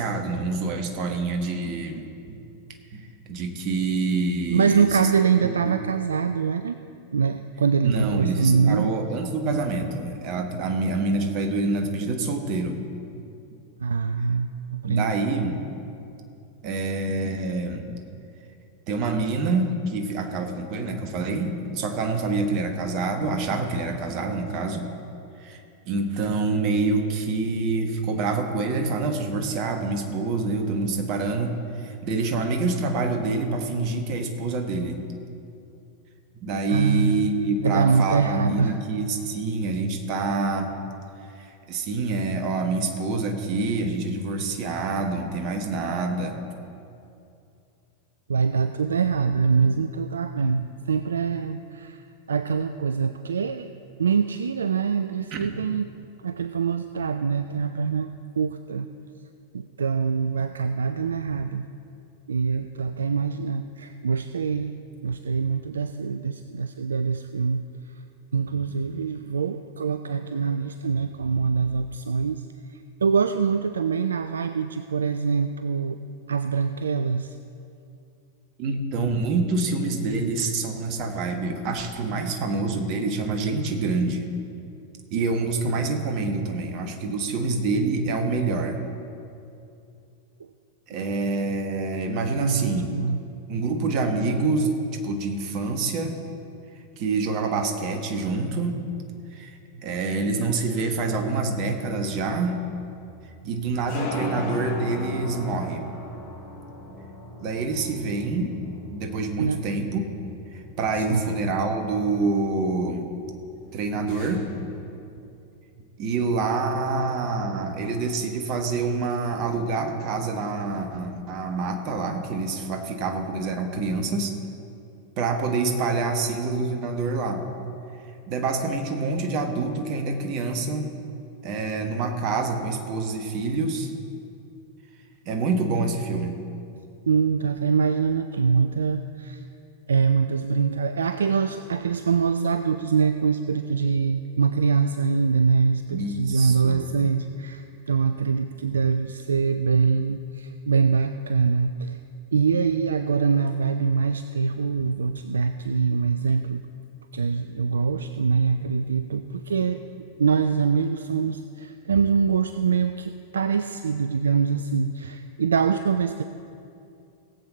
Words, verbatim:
não usou a historinha de, de que... Mas no caso ele ainda estava casado, não era? Né? Quando ele não, ele se separou antes do casamento. Ela, a, a mina tinha traído ele na despedida de solteiro. Ah, Daí, é, tem uma mina que acaba ficando com ele, né, que eu falei. Só que ela não sabia que ele era casado, achava que ele era casado, no caso. Então, meio que ficou brava com ele. Ele fala, não, eu sou divorciado, minha esposa, eu tô me separando. Daí ele chama a amiga de trabalho dele pra fingir que é a esposa dele. Daí, pra falar pra menina que sim, a gente tá... Sim, é, ó, a minha esposa aqui, a gente é divorciado, não tem mais nada. Vai dar tudo errado, mesmo que eu tá vendo. Sempre é aquela coisa, porque mentira, né? Entre si tem aquele famoso dado, né? Tem a perna curta. Então vai acabar dando errado. E eu tô até imaginando. Gostei, gostei muito dessa, desse, dessa ideia desse filme. Inclusive vou colocar aqui na lista, né? Como uma das opções. Eu gosto muito também na vibe de, por exemplo, As Branquelas. Então, muitos filmes deles são nessa vibe. Acho que o mais famoso deles chama Gente Grande. E é um dos que eu mais recomendo também. Eu acho que dos filmes dele é o melhor. É... Imagina assim, um grupo de amigos, tipo, de infância, que jogava basquete junto. É, eles não se vê faz algumas décadas já. E do nada o treinador deles morre. Daí eles se veem, depois de muito tempo, pra ir no funeral do treinador. E lá eles decidem fazer uma... alugar a casa na, na mata lá, que eles ficavam quando eles eram crianças, pra poder espalhar a cinza do treinador lá. Daí basicamente um monte de adulto que ainda é criança, é, numa casa com esposas e filhos. É muito bom esse filme. Hum, tô até imaginando aqui, muita, é, muitas brincadeiras. É aqueles, aqueles famosos adultos, né, com o espírito de uma criança ainda, né, o espírito de um adolescente. Então acredito que deve ser bem, bem bacana. E aí, agora na vibe mais terror, vou te dar aqui um exemplo que eu gosto, né, acredito, porque nós amigos somos, temos um gosto meio que parecido, digamos assim. E da última vez que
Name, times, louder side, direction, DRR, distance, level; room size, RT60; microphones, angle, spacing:
voice 1, 0.0-2.4 2.9-5.1 5.4-5.7 7.8-12.8 13.1-13.2 14.9-15.6 16.6-17.9 18.9-24.9 25.4-25.6 25.9-35.0 36.4-40.7 41.4-46.4 50.4-50.6 55.3-55.5 78.6-84.3 85.1-88.8 90.9-92.9 93.5-96.1 97.0-98.8 99.3-102.6 103.4-105.9 107.4-108.5 108.9-110.1 110.5-113.1 113.7-114.4 116.0-124.3 125.2-127.4 128.3-130.9 131.4-133.9 135.2-136.4 145.9-146.9, right 3 dB, 40° right, 5 dB, 1.3 m, -26 dB
voice 2, 4.5-6.8 7.1-8.9 9.5-9.6 13.8-15.1 36.7-37.2 37.6-38.7 48.3-52.0 52.3-53.7 54.0-55.9 56.2-58.1 58.4-58.9 59.5-61.6 62.3-64.7 65.0-67.6 68.3-72.5 72.7-76.0 76.3-77.4 91.0-91.1 92.4-93.2 109.4-109.6 111.0-111.3 137.1-139.4 139.9-152.0 152.3-156.6 157.1-166.2, right 5 dB, 70° right, 10 dB, 0.3 m, -24 dB
sound 1, 102.6-114.9, left 1 dB, 50° left, 3.1 m, -39 dB
18.0 x 8.0 x 4.0 m, 2.6 s
figure-of-eight pair, 90°, 0 cm